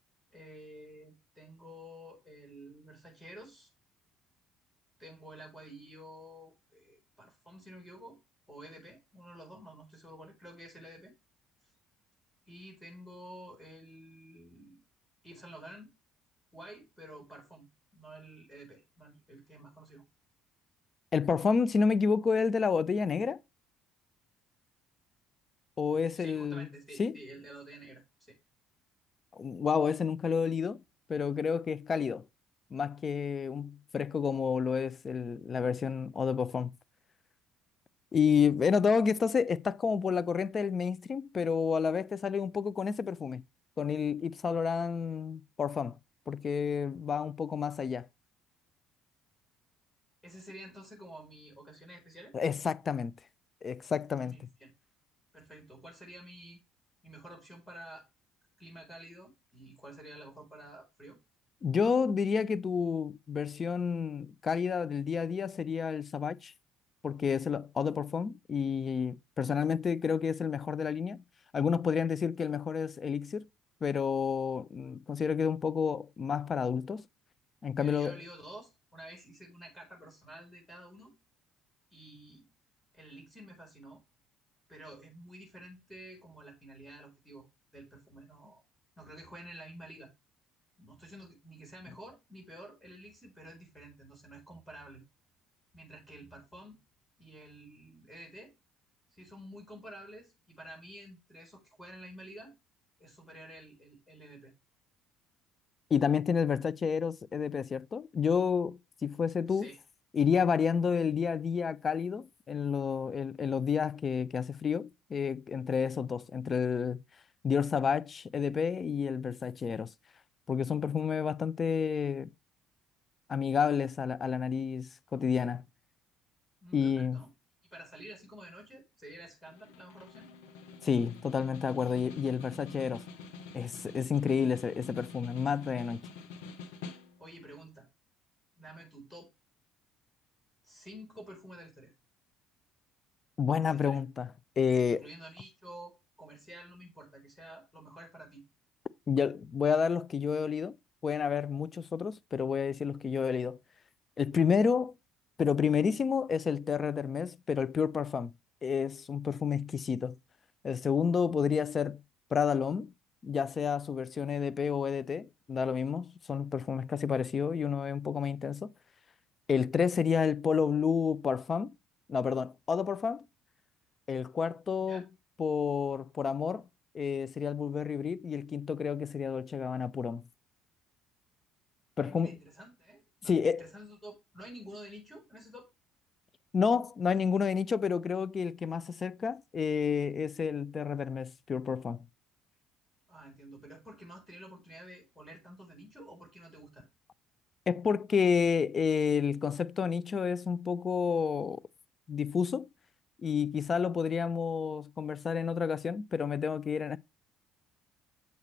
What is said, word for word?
Eh, tengo el Mensajeros, tengo el Agua de Gio eh, Parfum, si no me equivoco, o E D P, uno de los dos, no, no estoy seguro cuál es, creo que es el E D P. Y tengo el Yves Saint Laurent White, pero Parfum, no el E D P, no el, el que es más conocido. ¿El Parfum, si no me equivoco, es el de la botella negra? ¿O es Sí, el...? justamente, sí, ¿Sí? sí, el de la botella negra, sí. Wow, ese nunca lo he olido, pero creo que es cálido, más que un fresco como lo es el- la versión Eau de Parfum. Y he notado que entonces estás como por la corriente del mainstream, pero a la vez te sale un poco con ese perfume, con el Yves Saint Laurent Parfum, porque va un poco más allá. Ese sería entonces como mis ocasiones especiales. Exactamente, exactamente. Bien, perfecto. ¿Cuál sería mi, mi mejor opción para clima cálido y cuál sería la mejor para frío? Yo diría que tu versión cálida del día a día sería el Savage, porque es el Eau de Parfum y personalmente creo que es el mejor de la línea. Algunos podrían decir que el mejor es Elixir, pero mm, considero que es un poco más para adultos. En cambio, Mira, yo he lo- olido todos. Una vez hice una cata personal de cada uno y el elixir me fascinó, pero es muy diferente como la finalidad, el objetivo del perfume. No, no creo que jueguen en la misma liga. No estoy diciendo que- ni que sea mejor ni peor el elixir, pero es diferente, entonces no es comparable. Mientras que el Parfum y el E D T sí son muy comparables y para mí entre esos que juegan en la misma liga es superior el, el, el E D P. y también tiene el Versace Eros E D P, ¿cierto? Yo, si fuese tú, Sí, iría variando el día a día cálido en, lo- en- en los días que, que hace frío, eh, entre esos dos, entre el Dior Sauvage E D P y el Versace Eros, porque son perfumes bastante amigables a la, a la nariz cotidiana. mm, Y perfecto. Y para salir así como de noche, sería el Scandal la mejor opción. sí, totalmente de acuerdo. Y, y el Versace Eros, es, es increíble ese, ese perfume, mate de noche. Oye, pregunta, dame tu top cinco perfumes de la historia. De la Buena historia. pregunta. Eh, Incluyendo nicho, comercial, no me importa, que sea los mejores para ti. Yo voy a dar los que yo he olido. Pueden haber muchos otros, pero voy a decir los que yo he olido. El primero, pero primerísimo, es el Terre d'Hermès, pero el Pure Parfum. Es un perfume exquisito. El segundo podría ser Prada L'Homme, ya sea su versión E D P o E D T, da lo mismo, son perfumes casi parecidos y uno es un poco más intenso. El tres sería el Polo Blue Parfum, no, perdón, Eau de Parfum. El cuarto, ¿Ya? por, por amor, eh, sería el Burberry Brit y el quinto creo que sería Dolce Gabbana Puro. Perfume. Interesante, ¿eh? No, Sí, eh, interesante tu top. ¿No hay ninguno de nicho en ese top? no, no hay ninguno de nicho, pero creo que el que más se acerca eh, es el Terre d'Hermès Pure Parfum. Ah, entiendo. ¿Pero es porque no has tenido la oportunidad de oler tantos de nicho o porque no te gustan? Es porque el concepto de nicho es un poco difuso y quizás lo podríamos conversar en otra ocasión, pero me tengo que ir en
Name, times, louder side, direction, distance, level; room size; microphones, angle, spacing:
voice 1, 0.3-3.7 5.0-8.2 8.5-11.1 12.5-14.8 15.2-15.9 16.5-17.7 17.9-20.0 25.9-28.4 50.2-52.3 54.2-54.7 55.3-56.6 57.0-58.1 58.6-61.2 77.8-81.1 81.9-82.5 82.9-84.0 84.7-87.5 87.7-88.6 89.0-90.1 90.8-95.0 95.7-96.8 97.2-98.5 99.1-102.5 103.0-104.5 109.5-109.8 113.0-113.1 126.6-127.3 127.7-130.3 137.2-137.9 138.6-139.3 140.6-141.9 143.6-144.0 144.9-148.4 174.8-175.0 182.0-185.7 193.1-196.9, right 1 dB, 5° left, 4.2 m, -50 dB
voice 2, 21.1-23.4 25.8-26.7 27.0-27.1 29.3-30.8 31.1-32.2 32.7-36.7 38.1-43.4 43.8-46.0 46.3-48.1 52.3-53.1 53.6-54.5 61.6-66.5 67.0-71.2 71.5-73.5 73.8-77.0 77.6-78.2 105.9-109.7 110.1-117.0 117.4-119.9 120.5-122.3 123.3-125.6 126.7-127.2 130.8-133.0 133.5-136.1 143.4-144.3 144.6-145.0 149.1-150.8 151.0-153.6 154.2-155.0 155.4-158.3 158.6-160.2 160.6-162.0 162.3-162.9 163.2-168.7 169.5-171.7 172.1-173.2 174.1-175.1 175.4-176.6 176.9-180.2 182.0-182.3 183.3-183.7 186.5-192.0 197.7-201.6 202.1-202.7 203.2-207.0, left 6 dB, 40° left, 0.5 m, -30 dB
Snare drum, 129.5-137.4, left 4 dB, 75° left, 1.2 m, -48 dB
8.1 x 6.5 x 3.3 m
figure-of-eight pair, 55°, 0 cm